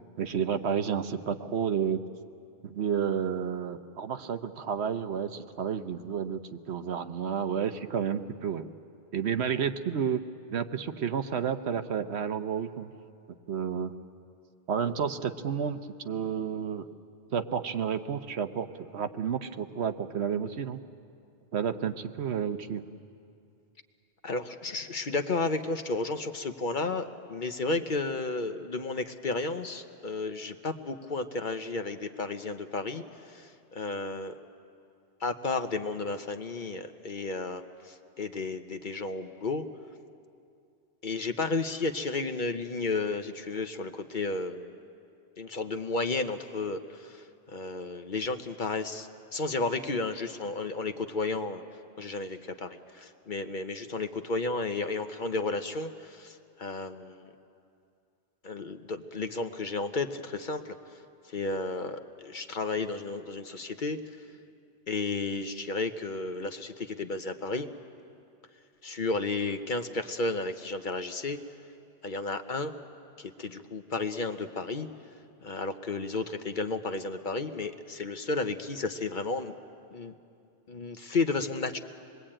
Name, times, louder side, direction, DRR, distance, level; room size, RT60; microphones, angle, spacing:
voice 1, 0.2-2.0 2.6-8.7 9.1-10.2 10.5-12.9 13.5-13.9 14.7-15.8 16.0-16.9 17.3-20.8 21.5-22.8, right 7 dB, 70° right, 9 dB, 1.1 m, -31 dB
voice 2, 24.2-34.3 35.2-39.6 41.0-44.7 45.4-51.6 52.0-57.3 58.4-60.7 61.3-64.0 64.9-67.7 68.8-71.4 72.0-72.7 73.2-74.9 75.4-79.5 79.9-80.1 80.7-81.8, left 3 dB, 45° left, 8 dB, 1.0 m, -33 dB
26.0 x 21.0 x 8.8 m, 2.4 s
omnidirectional pair, 1.2 m